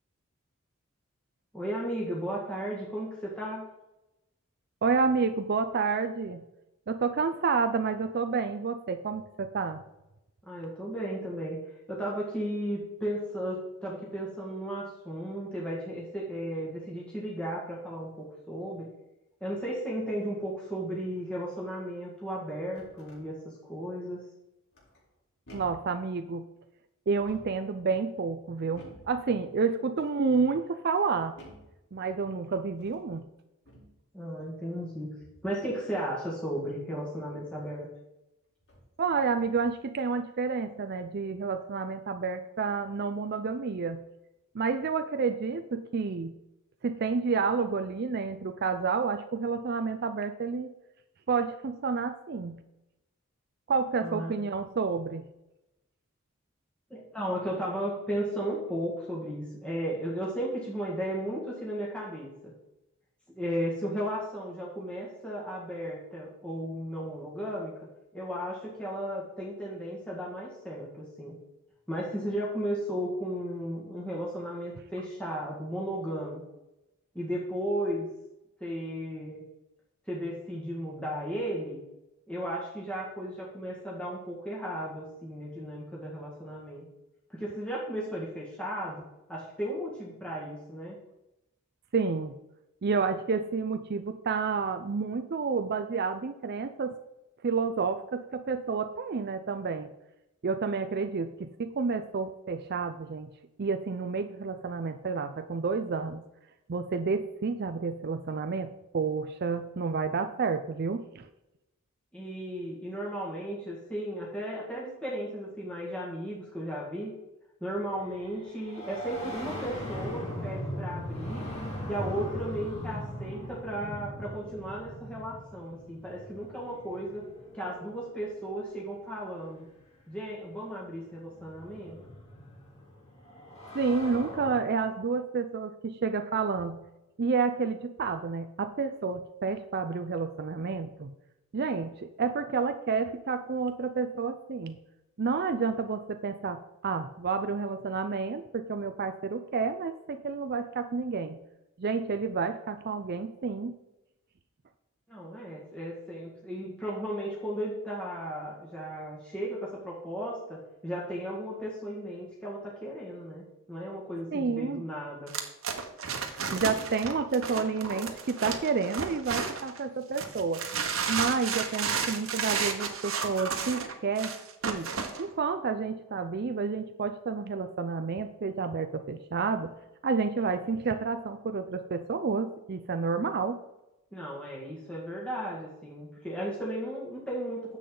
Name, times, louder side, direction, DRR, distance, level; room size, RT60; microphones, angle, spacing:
voice 1, 1.5-3.6 10.5-11.6 11.9-18.9 19.4-24.2 34.1-35.1 35.4-37.9 54.0-54.4 56.9-62.3 63.3-67.7 68.1-71.3 71.9-76.4 77.1-78.1 78.6-79.4 80.1-81.8 82.3-86.9 87.3-89.0 89.3-91.0 112.1-117.1 117.6-121.5 121.8-127.3 127.5-129.7 130.1-132.0 155.1-165.3 184.1-187.8, equal, 5° left, -5 dB, 1.8 m, -35 dB
voice 2, 4.8-6.4 6.9-9.8 25.5-26.4 27.1-31.3 31.9-33.2 39.0-44.0 44.5-46.3 46.8-50.7 51.3-52.6 53.7-55.2 91.9-92.4 92.8-96.9 97.4-99.9 100.4-103.3 103.6-106.2 106.7-111.3 133.7-136.8 137.2-141.1 141.5-144.8 145.2-151.4 151.8-153.8 164.3-164.8 166.0-166.2 166.5-170.6 171.1-174.4 174.6-174.9 175.2-179.7 180.0-183.6, right 5 dB, 50° right, 8 dB, 0.5 m, -30 dB
Barn door open and close, 22.7-23.2 24.7-25.1 25.4-25.9 27.1-27.7 28.7-29.2 30.0-30.5 31.4-31.7 32.7-33.1 33.6-34.0 35.2-35.5 37.6-37.7 38.6-38.9 39.3-39.7, equal, 60° left, 3.9 m, -52 dB
sound 1, 117.8-128.4 129.7-129.8 130.8-134.6, equal, 30° left, 3.2 m, -40 dB
sound 2, 165.3-169.8 170.2-175.2, right 6 dB, 70° right, 1.2 m, -32 dB
10.0 x 7.5 x 3.9 m, 0.92 s
head